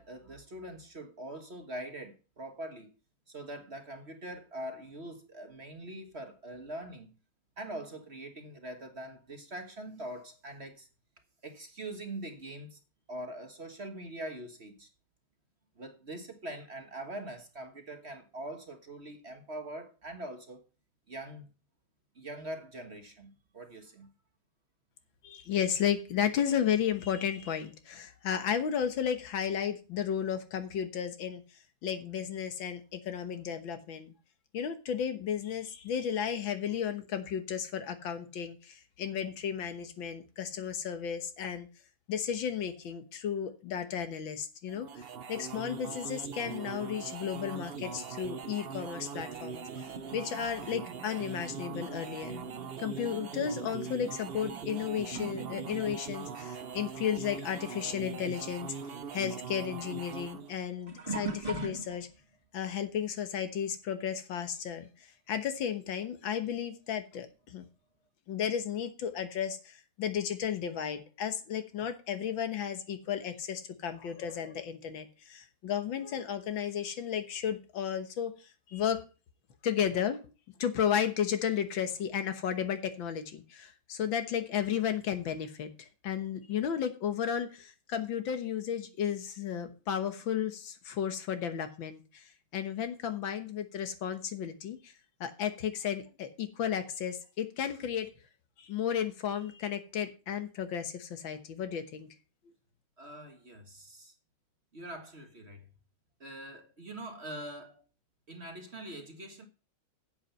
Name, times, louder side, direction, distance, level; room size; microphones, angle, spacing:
voice 1, 0.0-2.9 3.3-7.2 7.6-10.9 11.4-12.8 13.1-14.9 15.8-20.6 21.1-21.5 22.1-24.1 103.0-104.1 104.7-105.7 106.2-107.8 108.3-109.5, right 1 dB, 35° right, 1.5 m, -43 dB
voice 2, 25.2-31.4 31.8-34.1 34.5-41.7 42.1-45.0 45.3-49.6 50.1-52.4 52.8-58.7 59.1-62.1 62.5-64.9 65.3-67.7 68.3-78.3 78.7-79.0 79.6-80.2 80.6-92.2 92.5-94.9 95.2-98.1 98.6-102.1, left 8 dB, 75° left, 2.0 m, -33 dB
sound 1, 44.7-60.5, right 6 dB, 70° right, 0.5 m, -41 dB
sound 2, 49.8-57.8 58.0-62.3 63.0-63.3 65.5-65.6 66.5-66.6, right 4 dB, 15° right, 1.8 m, -45 dB
9.7 x 8.0 x 5.7 m
omnidirectional pair, 2.1 m